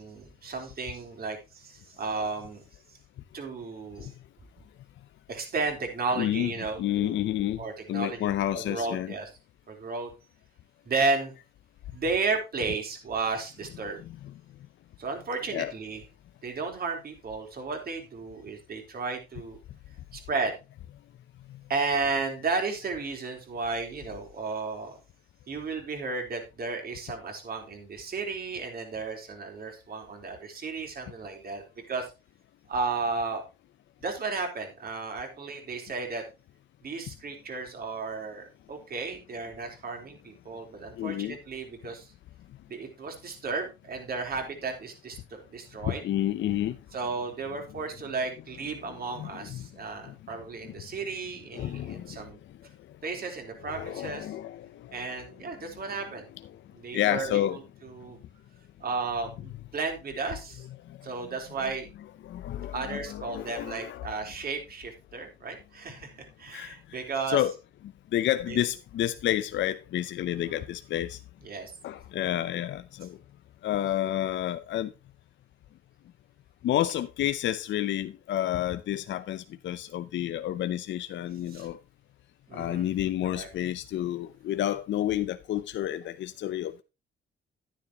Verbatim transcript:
something like um, to extend technology, you know, Mm-hmm. to Mm-hmm. more To make more technology for houses, growth, yeah. yes, for growth. Then their place was disturbed. So Yeah. unfortunately, they don't harm people. So what they do is they try to spread, and that is the reasons why you know uh, you will be heard that there is some aswang in this city, and then there's another aswang on the other city, something like that. Because uh, that's what happened. Uh, actually, they say that these creatures are okay; they are not harming people, but Mm-hmm. unfortunately, because the, it was disturbed and their habitat is dist- destroyed, Mm-hmm. so they were forced to like live among us, uh, probably in the city, in, in some places in the provinces, and yeah, that's what happened. They Yeah. were So able to uh, blend with us, so that's why others call them like a shapeshifter, right? so Because they got they, this this place, right? Basically, they got this place. yes, Yeah. Yeah. So uh, and most of cases really uh, this happens because of the urbanization, you know, uh, mm-hmm, needing more correct. space to without knowing the culture and the history of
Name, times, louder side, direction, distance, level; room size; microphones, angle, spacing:
voice 1, 0.0-2.6 2.9-3.0 3.3-4.1 5.3-7.2 7.6-8.3 8.5-9.3 9.7-10.1 10.8-11.3 11.9-14.0 15.0-16.0 16.4-19.6 20.1-20.6 21.7-25.0 25.5-32.1 32.7-33.4 34.0-36.2 36.8-42.1 42.7-46.0 46.9-52.4 53.0-54.3 54.9-56.3 56.7-58.2 58.8-60.7 61.0-61.9 62.7-67.4 68.5-68.6 70.5-70.6 71.4-71.7 81.5-81.7 82.5-82.9 83.2-83.5, right 4 dB, 50° right, 3.7 m, -33 dB
voice 2, 6.1-7.6 7.9-9.1 12.7-12.8 14.0-14.2 15.5-15.7 41.0-41.4 45.9-46.8 48.3-49.7 50.0-50.1 50.6-50.7 51.5-52.2 53.6-55.2 56.4-56.5 56.9-57.6 60.6-60.8 61.6-64.1 66.5-67.0 67.3-67.5 68.1-71.2 71.8-73.2 73.6-74.9 76.6-81.8 82.5-86.8, left 12 dB, 70° left, 0.6 m, -30 dB
11.0 x 9.9 x 2.9 m
cardioid pair, 90°, 20 cm